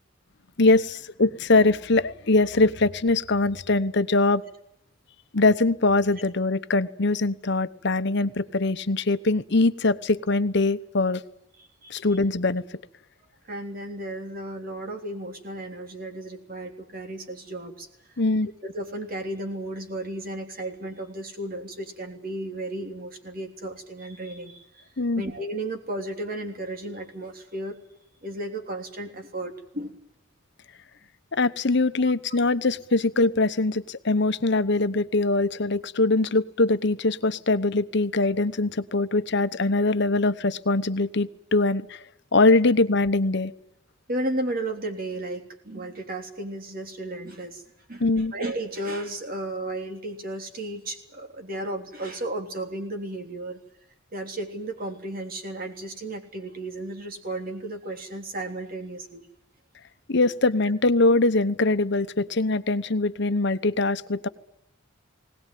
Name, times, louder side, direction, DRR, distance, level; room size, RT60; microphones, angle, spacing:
voice 1, 0.6-4.4 5.3-11.2 11.9-12.6 18.2-18.5 25.0-25.2 31.3-42.0 42.3-43.5 48.0-48.3 60.1-64.3, left 2 dB, 60° left, 13 dB, 1.0 m, -22 dB
voice 2, 11.6-12.0 13.5-17.9 18.6-24.9 25.2-27.8 28.2-30.0 44.1-47.6 47.9-48.0 48.3-53.6 54.1-59.3, right 1 dB, 45° right, 4 dB, 3.4 m, -34 dB
20.5 x 18.5 x 9.4 m, 0.81 s
head